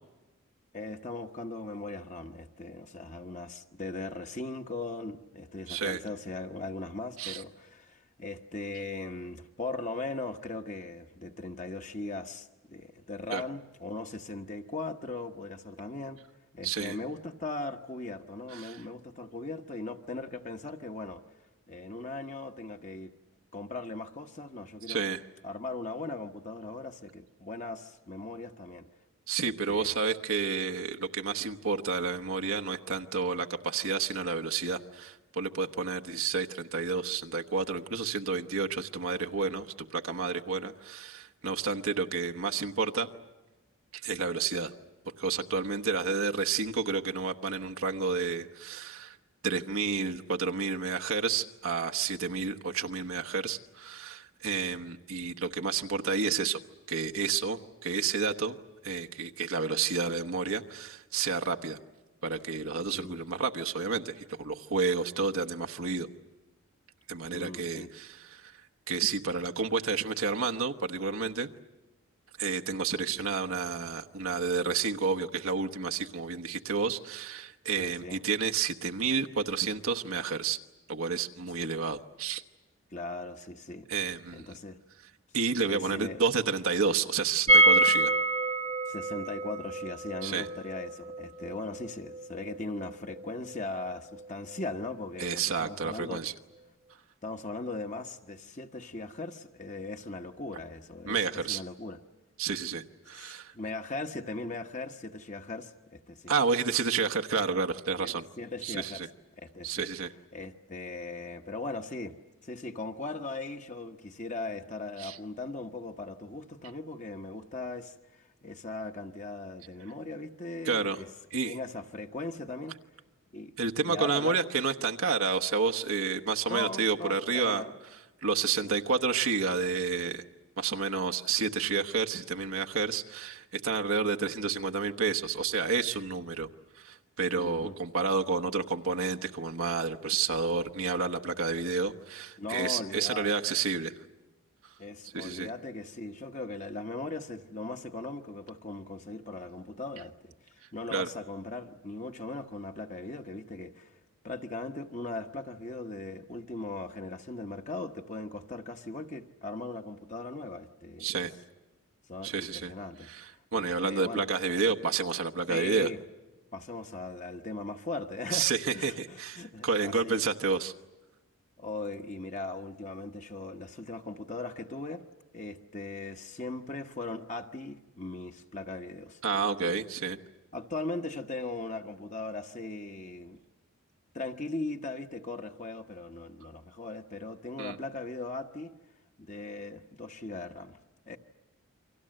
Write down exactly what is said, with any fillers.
Eh, estamos buscando memorias RAM, este, o sea, algunas D D R cinco, estoy Sí, desactualizando si hay algunas más, pero este, por lo menos creo que de treinta y dos gigas de, de claro, RAM o unos sesenta y cuatro podría ser también. Este, sí, me gusta estar cubierto, ¿no? Me, me gusta estar cubierto y no tener que pensar que, bueno, en un año tenga que comprarle más cosas. No, yo quiero sí. armar una buena computadora ahora, sé que buenas memorias también. Sí, pero vos Este, sabés que lo que más importa de la memoria no es tanto la capacidad, sino la velocidad. Vos le podés poner dieciséis, treinta y dos, sesenta y cuatro, incluso ciento veintiocho si tu madre es bueno, si tu placa madre es buena. No obstante, lo que más importa es la velocidad. Porque vos actualmente las D D R cinco creo que no van en un rango de tres mil, cuatro mil megahertz a siete mil, ocho mil megahertz. Eh, y lo que más importa ahí es eso, que eso, que ese dato, eh, que, que es la velocidad de la memoria, sea rápida, para que los datos circulen más rápidos, obviamente, y los, los juegos y todo te ande más fluido. De manera mm, que, sí. que sí, para la compu esta que yo me estoy armando, particularmente, eh, tengo seleccionada una, una D D R cinco, obvio, que es la última, así como bien dijiste vos, Sí, eh, y sí. tiene siete mil cuatrocientos megahertz, lo cual es muy elevado. Claro, sí, sí. Eh, Entonces, y le voy a poner dos de decime treinta y dos, o sea, sesenta y cuatro gigas. sesenta y cuatro gigas, sí, a mí me Sí, gustaría eso. Este, bueno, sí, se, se ve que tiene una frecuencia sustancial, ¿no? Porque estamos exacto, la hablando, frecuencia. estamos hablando de más de siete gigahertz, eh, es una locura eso, es, es una Megahertz. locura. Sí, sí, sí. Megahertz, siete mil megahertz, siete gigahertz, este sí, Ah, vos dijiste siete gigahertz, claro, claro, tenés razón. siete Sí, sí, sí. gigahertz, este Sí, sí, sí. sí. Este, pero bueno, sí, sí, sí, concuerdo ahí. Yo quisiera estar apuntando un poco para tus gustos también, porque me gusta es, esa cantidad de memoria, ¿viste? Que, Claro. es- que tenga Y esa frecuencia también. Y, el y tema con la ahora memoria es que no es tan cara. O sea, vos, eh, más o menos, te no, digo, por no, para arriba, nada. los sesenta y cuatro gigas de más o menos siete gigahertz, siete mil megahertz, están alrededor de trescientos cincuenta mil pesos. O sea, es un número. Pero Ujú. comparado con otros componentes como el madre, el procesador, ni hablar la placa de video, No, es, es en realidad olvídate. accesible. Es, Sí, sí, sí. olvídate que sí, yo creo que la- las memorias es lo más económico que puedes con- conseguir para la computadora. Este. No lo vas Claro. a comprar ni mucho menos con una placa de video, que viste que prácticamente una de las placas de video de última generación del mercado te pueden costar casi igual que armar una computadora nueva. Este, Sí. es, son Sí, sí, sí. impresionantes. Bueno, y hablando Este, de bueno, placas de video, pasemos a la placa de video. sí, pasemos al, al tema más fuerte. Sí. ¿Cuál- ¿En cuál Así. pensaste vos? Hoy, y mira, últimamente yo, las últimas computadoras que tuve, este, siempre fueron A T I mis placas de videos. Ah, ok, Este, sí. actualmente yo tengo una computadora así tranquilita, ¿viste? Corre juegos, pero no, no los mejores. Pero tengo una Mm. placa de video A T I de dos gigas de RAM.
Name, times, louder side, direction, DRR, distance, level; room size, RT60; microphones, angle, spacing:
voice 1, 0.7-16.2 16.5-21.2 21.7-23.1 23.5-25.0 25.4-28.9 29.4-30.0 62.9-63.2 67.3-67.9 77.8-78.2 81.6-81.7 82.9-83.9 84.3-84.8 85.7-86.2 88.9-96.2 97.2-101.2 101.5-102.0 103.2-106.3 108.0-109.1 109.4-109.9 110.3-112.2 112.4-121.1 121.5-122.7 123.3-123.5 123.9-124.4 126.5-127.7 128.6-128.7 137.4-137.7 142.4-143.3 144.8-154.0 154.2-161.1 162.1-164.3 165.5-166.0 166.5-168.5 168.7-170.2 171.6-175.0 175.3-179.8 180.5-183.4 184.1-188.7 189.2-190.8 191.1-191.2, left 2 dB, 35° left, 5 dB, 1.1 m, -39 dB
voice 2, 5.7-6.0 7.2-7.4 13.3-13.4 16.6-16.9 18.5-18.8 24.9-25.2 29.3-43.1 43.9-44.7 45.2-49.2 49.4-56.6 56.9-58.6 58.8-61.8 62.2-66.1 67.1-68.6 68.9-71.5 72.4-80.6 80.9-82.4 83.9-84.5 85.3-88.1 90.2-90.5 95.2-96.3 101.0-101.6 102.4-103.5 106.3-108.3 108.6-109.1 109.6-110.1 115.0-115.2 120.6-121.0 121.3-121.6 123.6-127.6 128.2-130.2 130.6-136.5 136.7-143.9 145.1-145.5 150.9-151.1 161.0-161.3 162.2-162.7 163.0-165.9 168.3-170.7 179.2-180.2 187.6-187.8, right 5 dB, 80° right, 3 dB, 1.2 m, -30 dB
sound 1, 87.5-93.3 93.5-93.6 93.9-94.0, right 2 dB, 30° right, 1.1 m, -26 dB
30.0 x 24.5 x 7.7 m, 1.1 s
head